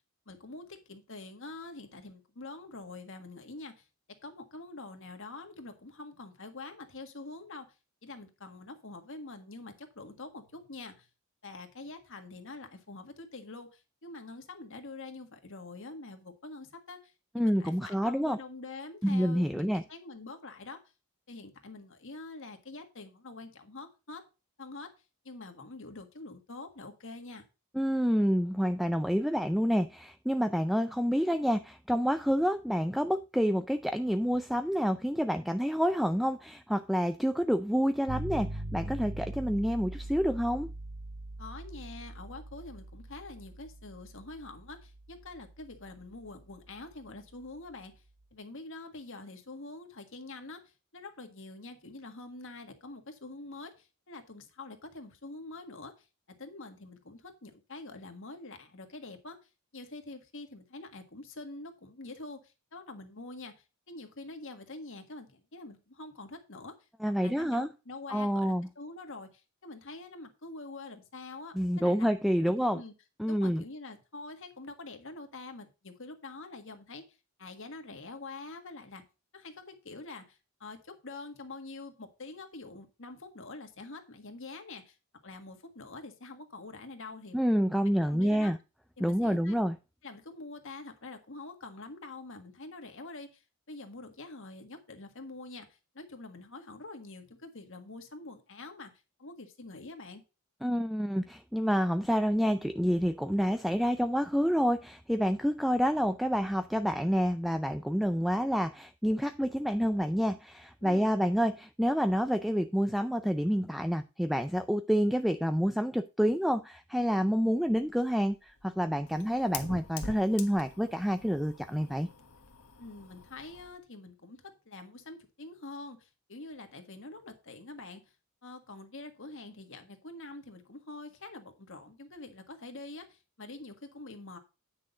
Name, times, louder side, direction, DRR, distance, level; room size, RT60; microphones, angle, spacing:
voice 1, 0.2-7.7 8.0-11.1 11.4-20.8 21.3-24.2 24.6-24.9 25.2-27.5 41.4-48.0 48.3-56.1 56.4-59.4 59.7-63.5 63.9-66.7 67.2-72.1 72.4-72.9 73.3-77.0 77.4-79.0 79.3-85.0 85.2-87.4 87.7-88.5 89.0-89.5 90.0-93.4 93.7-98.9 99.2-100.2 110.8-111.1 122.8-128.1 128.4-134.4, left 3 dB, 60° left, 6 dB, 1.6 m, -46 dB
voice 2, 17.4-18.4 19.0-19.8 27.7-40.7 67.0-67.7 68.1-68.7 71.5-72.8 73.2-73.6 87.3-88.6 89.0-89.8 100.6-122.1, equal, ahead, 9 dB, 0.3 m, -28 dB
sound 1, 38.1-48.0, right 1 dB, 85° right, 2.4 m, -42 dB
Fire, 117.6-123.8, left 5 dB, 85° left, 1.3 m, -46 dB
9.7 x 6.3 x 4.1 m, 0.29 s
head